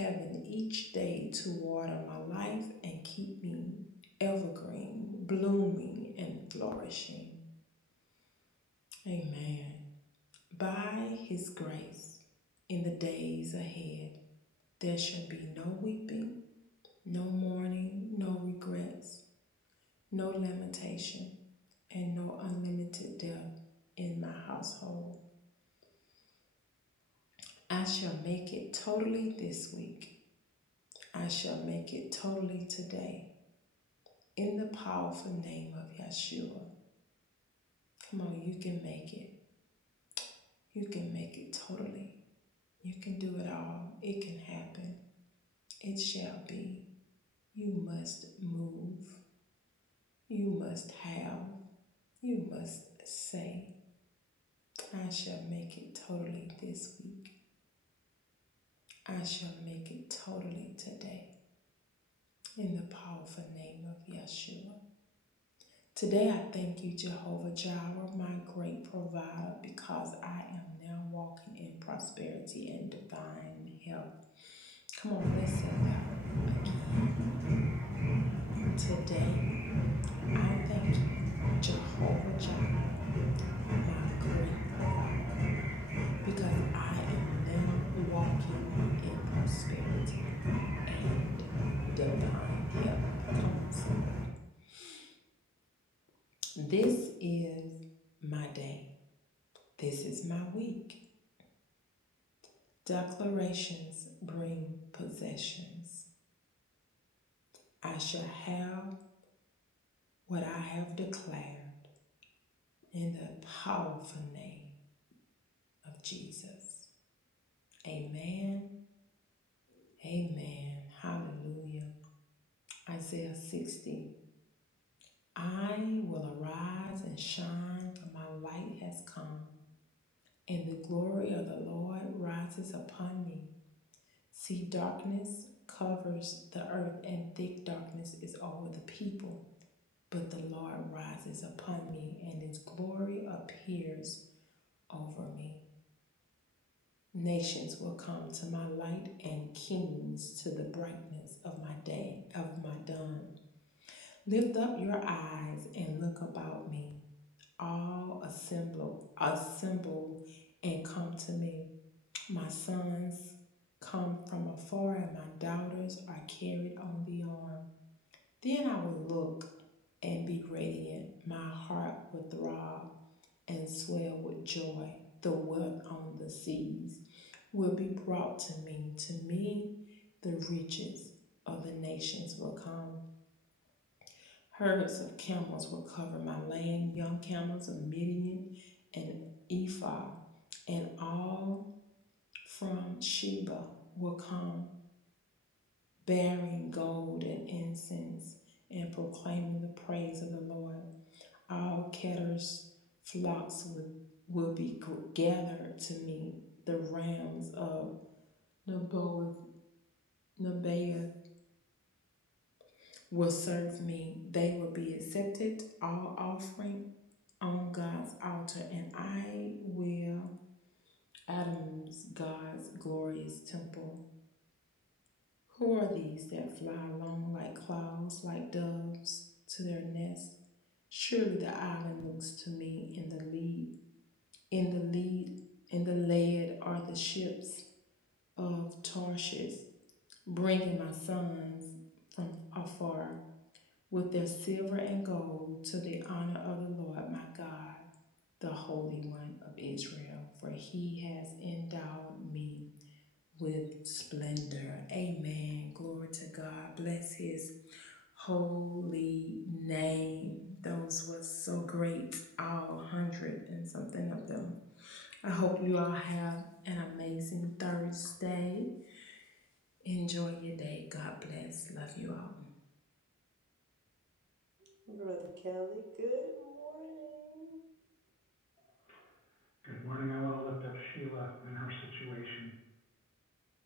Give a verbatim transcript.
heaven each day to water my life and keep me evergreen, blooming and flourishing. Amen. By his grace, in the days ahead, there shall be no weeping, no mourning, no regrets, no lamentation, and no unlimited death in my household. I shall make it totally this week. I shall make it totally today. In the powerful name of Yeshua. Come on, you can make it. You can make it totally. You can do it all. It can happen. It shall be. You must move. You must have. You must say, I shall make it totally this week. I shall make it totally today. In the powerful name of Yeshua. Today I thank you, Jehovah Jireh, my great provider, because I am now walking in prosperity and divine health. Come on, let's say that again. Today, I thank you, Jehovah Jireh, my great provider, because I am now walking in prosperity and divine health. Come on, somebody. This is my day. This is my week. Declarations bring possessions. I shall have what I have declared in the powerful name of Jesus. Amen. Amen. Hallelujah. Isaiah sixty. I will arise and shine, for my light has come, and the glory of the Lord rises upon me. See, darkness covers the earth, and thick darkness is over the people. But the Lord rises upon me, and his glory appears over me. Nations will come to my light, and kings to the brightness of my day, of my dawn. Lift up your eyes and look about me. All assemble, assemble and come to me. My sons come from afar, and my daughters are carried on the arm. Then I will look and be radiant. My heart will throb and swell with joy. The wealth on the seas will be brought to me. To me, the riches of the nations will come. Herds of camels will cover my land, young camels of Midian and Ephah, and all from Sheba will come, bearing gold and incense and proclaiming the praise of the Lord. All Kedar's flocks will, will be gathered to me, the rams of Nebaioth, Nebaioth will serve me. They will be accepted, all offering on God's altar, and I will Adam's God's glorious temple. Who are these that fly along like clouds, like doves to their nest? Surely the island looks to me in the lead. In the lead, in the lead are the ships of Tarshish, bringing my sons from afar, with their silver and gold, to the honor of the Lord my God, the Holy One of Israel, for he has endowed me with splendor. Amen. Glory to God. Bless his holy name. Those were so great, all hundred and something of them. I hope you all have an amazing Thursday. Enjoy your day. God bless. Love you all. Brother Kelly, good morning. Good morning. I want to lift up Sheila and her situation.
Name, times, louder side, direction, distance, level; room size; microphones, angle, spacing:
voice 1, 0.0-3.8 4.2-7.4 9.0-9.8 10.6-11.9 12.7-14.1 14.8-16.3 17.0-19.2 20.1-21.3 21.9-23.5 24.0-25.2 27.7-29.9 31.1-33.2 34.4-36.6 38.0-39.3 40.2-40.3 40.7-42.1 42.8-45.0 45.8-46.8 47.5-49.0 50.3-51.5 52.2-53.6 54.9-57.1 59.1-61.2 62.6-64.8 66.0-74.1 74.4-77.2 78.8-79.4 80.3-81.3 81.6-83.0 83.7-85.4 86.0-90.3 90.9-91.5 91.8-93.0 93.3-94.4 94.7-95.1 96.6-97.7 98.2-98.8 99.8-100.7 102.9-103.9 104.2-105.8 107.8-108.9 110.3-111.7 112.9-114.6 115.8-116.6 117.8-118.7 120.0-121.9 122.9-124.1 125.4-129.5 130.5-133.5 134.4-135.3 135.7-139.4 140.1-143.4 143.6-144.2 144.9-145.6 147.1-153.3 153.9-157.0 157.6-158.9 159.2-161.7 162.1-163.1 163.8-167.7 168.4-169.3 170.0-172.9 173.5-179.6 180.2-181.0 181.5-183.0 184.2-189.1 189.5-190.1 190.7-191.6 192.5-194.7 196.1-198.2 198.7-200.9 201.1-202.6 203.1-203.8 204.3-206.3 206.7-207.9 208.7-209.3 210.4-211.1 212.8-215.5 215.8-216.8 217.4-220.3 221.3-224.0 225.5-229.2 229.5-230.3 230.9-233.7 234.5-235.3 235.7-237.6 238.4-239.6 240.3-241.6 242.2-243.2 243.9-247.9 248.4-252.6 253.3-264.5 264.8-269.2 269.8-272.5, left 2 dB, 60° left, 0.5 m, -38 dB
sound 1, 75.2-94.3, equal, 10° right, 0.9 m, -33 dB
voice 2, 274.6-277.6, right 1 dB, 55° right, 0.6 m, -41 dB
voice 3, 279.6-282.5, equal, 35° left, 1.5 m, -41 dB
3.6 x 2.3 x 3.1 m
head